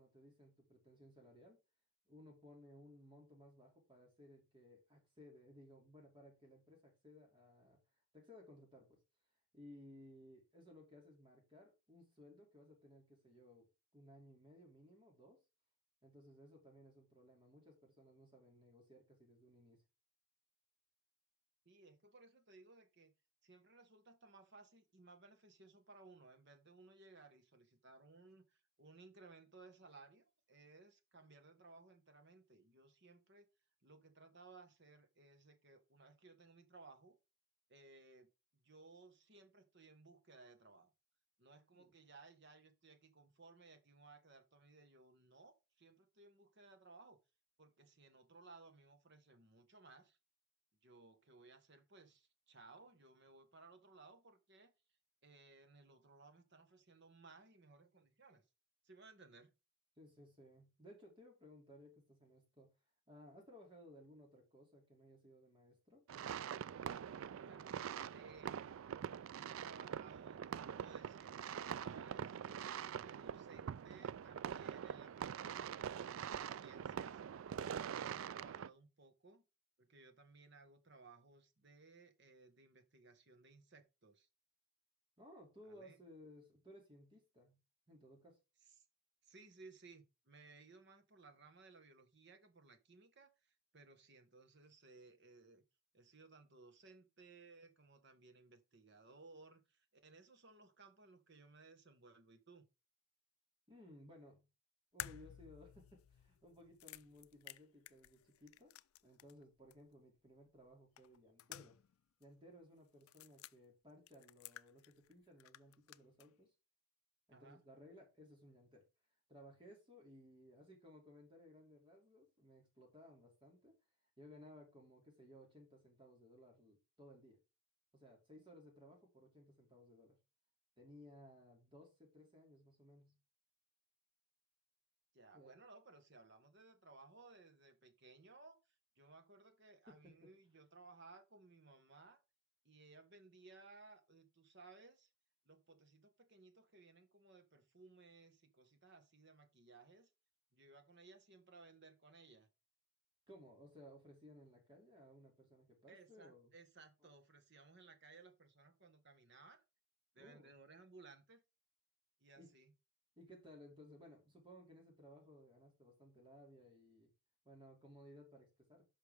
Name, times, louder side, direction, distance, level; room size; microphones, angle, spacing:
voice 1, 0.0-1.6 2.1-7.8 8.1-9.0 9.5-13.7 13.9-15.4 16.0-19.8 41.7-41.9 60.0-62.7 63.1-66.0 85.2-87.6 87.9-88.4 103.7-104.5 104.9-108.7 109.0-111.8 112.2-116.5 117.3-118.8 119.3-123.8 124.2-127.4 127.9-130.2 130.8-133.2 135.3-135.5 139.9-140.3 153.3-156.5 160.2-160.5 162.4-162.5 163.2-167.1 167.4-168.8, left 1 dB, 25° right, 2.7 m, -60 dB
voice 2, 21.6-23.1 23.4-33.5 33.8-37.2 37.7-40.9 41.4-47.2 47.6-50.2 50.8-54.7 55.2-58.4 58.8-59.5 67.3-68.6 69.3-77.5 77.7-79.4 79.8-84.3 85.6-86.0 89.2-95.6 95.9-102.7 117.3-117.6 135.1-138.6 139.0-142.2 142.6-145.1 145.4-150.1 150.5-152.5 155.9-159.6 160.1-161.4 162.2-162.7, right 3 dB, 55° right, 1.5 m, -61 dB
sound 1, 66.1-78.7, right 8 dB, 70° right, 0.3 m, -44 dB
sound 2, 105.0-109.4 109.7-109.8 111.0-112.0 112.2-112.3 113.0-113.5 114.1-115.1 115.4-116.3, left 13 dB, 85° left, 0.4 m, -53 dB
11.5 x 5.7 x 3.6 m
head